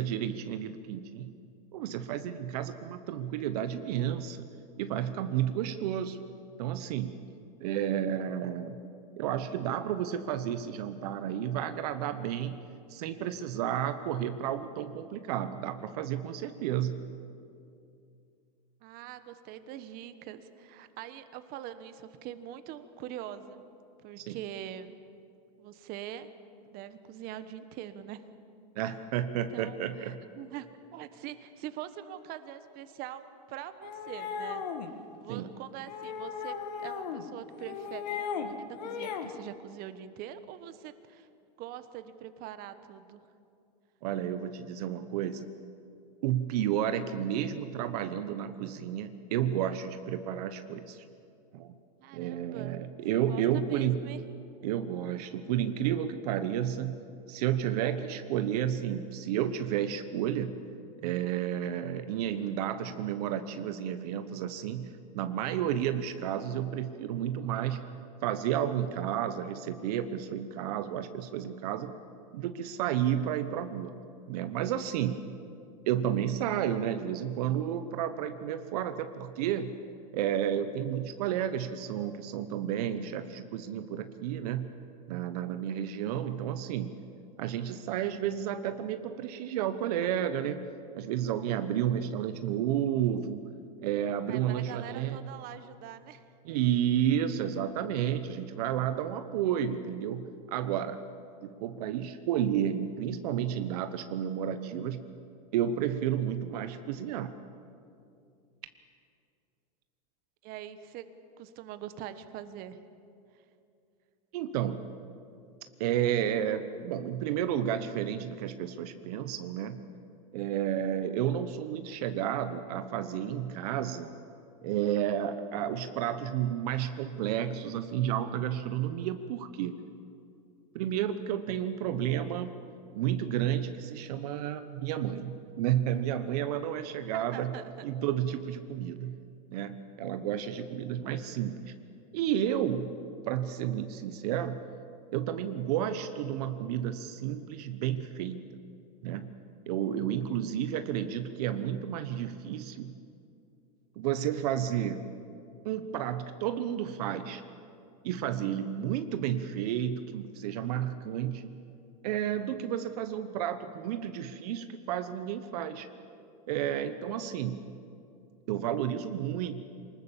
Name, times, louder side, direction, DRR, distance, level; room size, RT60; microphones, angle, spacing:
voice 1, 0.0-1.3 1.7-4.5 4.8-6.2 6.6-7.1 7.6-8.7 9.2-12.6 12.9-17.0 24.2-24.4 28.7-30.2 35.3-35.5 44.0-45.5 46.2-51.0 51.5-51.7 52.1-54.1 54.6-57.0 57.3-60.6 61.0-67.8 68.2-71.9 72.3-73.9 74.3-75.2 75.9-79.7 80.1-84.7 85.1-86.9 87.4-93.5 93.8-95.2 96.4-101.0 101.4-105.0 105.5-107.3 114.3-114.9 115.8-119.8 120.3-124.1 124.6-129.8 130.7-132.5 132.9-137.5 137.8-139.1 139.5-141.7 142.1-142.9 143.2-144.6 145.1-148.4 149.0-149.3 149.7-152.9 154.0-155.0 155.6-157.4 158.0-161.5 162.0-165.9 166.5-167.7 168.5-169.6, right 10 dB, 65° right, 10 dB, 1.1 m, -31 dB
voice 2, 18.8-23.6 24.0-25.0 25.6-26.3 26.6-28.3 29.5-41.3 41.6-43.2 52.0-52.8 53.1-53.4 53.7-54.2 94.3-96.2 110.4-111.1 111.4-112.8 137.1-137.9, right 11 dB, 45° right, 11 dB, 1.3 m, -43 dB
sound 1, 33.8-34.9 35.9-37.2 37.6-38.5 38.8-39.3, left 7 dB, 80° left, 1.8 m, -36 dB
24.0 x 20.0 x 7.4 m, 2.5 s
supercardioid pair, 125°, 21 cm